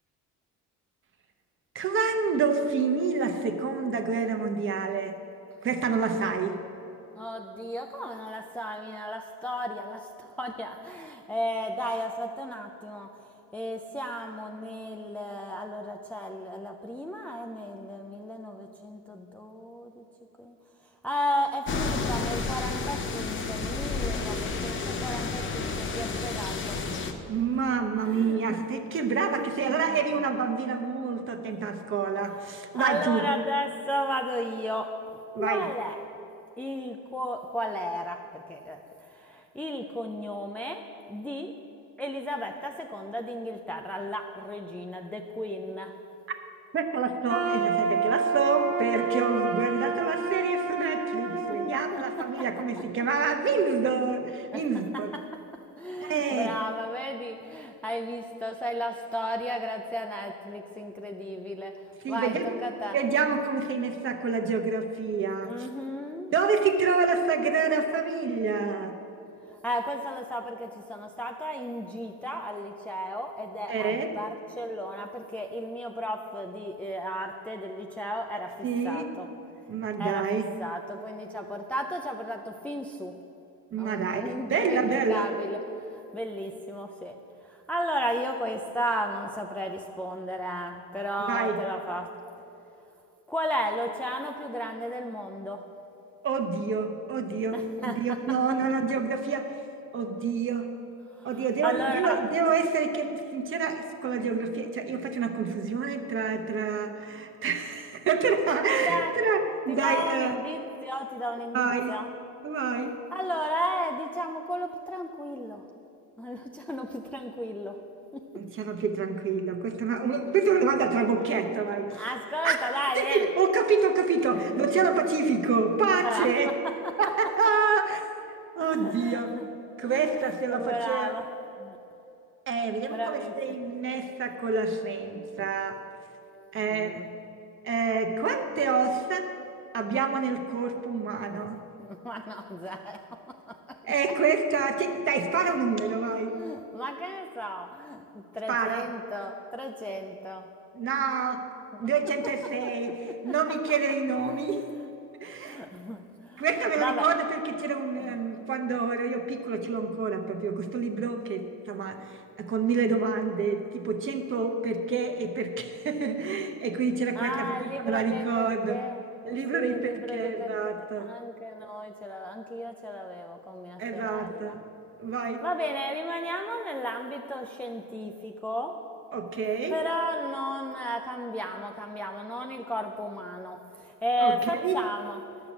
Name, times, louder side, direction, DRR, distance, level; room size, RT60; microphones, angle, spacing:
voice 1, 1.7-5.2 5.6-6.6 27.3-33.2 35.3-35.7 46.7-55.1 56.0-56.5 62.0-62.6 62.9-65.7 66.3-68.9 73.7-74.1 78.6-79.1 79.7-80.5 83.7-85.3 91.3-91.6 96.2-99.6 99.9-100.7 101.2-110.3 111.5-111.9 112.4-112.9 118.3-122.0 122.4-122.6 122.9-126.5 127.0-128.1 128.6-129.3 129.8-131.1 132.5-135.8 136.5-137.0 137.6-139.2 139.7-141.6 143.9-146.4 148.5-148.9 150.7-151.4 151.8-154.6 155.2-155.6 156.4-168.8 169.2-171.1 173.8-174.6 175.0-175.4 179.1-179.7 184.2-184.3 184.6-184.8, right 5 dB, 35° right, 6 dB, 0.9 m, -27 dB
voice 2, 5.9-6.3 7.2-13.1 13.5-20.0 20.4-20.6 21.0-26.8 28.0-28.8 29.7-30.0 31.4-31.7 32.7-34.9 35.4-36.0 36.6-41.5 42.0-46.0 51.4-52.5 54.5-54.6 54.9-55.2 55.8-61.8 62.1-63.0 65.4-66.3 69.5-78.6 78.8-79.3 80.0-83.1 83.8-85.6 85.8-87.1 87.4-92.1 93.3-95.6 97.5-98.0 101.2-102.2 108.8-109.1 109.7-112.1 113.1-115.6 116.2-117.8 118.1-118.2 121.9-123.3 124.3-125.0 125.9-126.3 126.6-126.9 128.6-129.5 129.8-131.2 131.6-131.8 132.9-133.3 136.6-137.1 141.3-141.4 141.8-143.8 145.4-145.5 146.3-150.5 151.7-151.9 152.6-152.7 153.3-153.4 154.3-154.9 155.4-157.1 158.0-158.1 167.1-169.0 169.2-174.5 175.4-178.8 179.7-185.2, equal, 5° left, 2 dB, 0.4 m, -34 dB
City Street Ambience, 21.7-27.1, left 4 dB, 35° left, 0.9 m, -31 dB
sound 1, 47.3-53.2, right 5 dB, 80° right, 1.0 m, -29 dB
11.0 x 6.7 x 7.1 m, 2.9 s
cardioid pair, 135°, 35 cm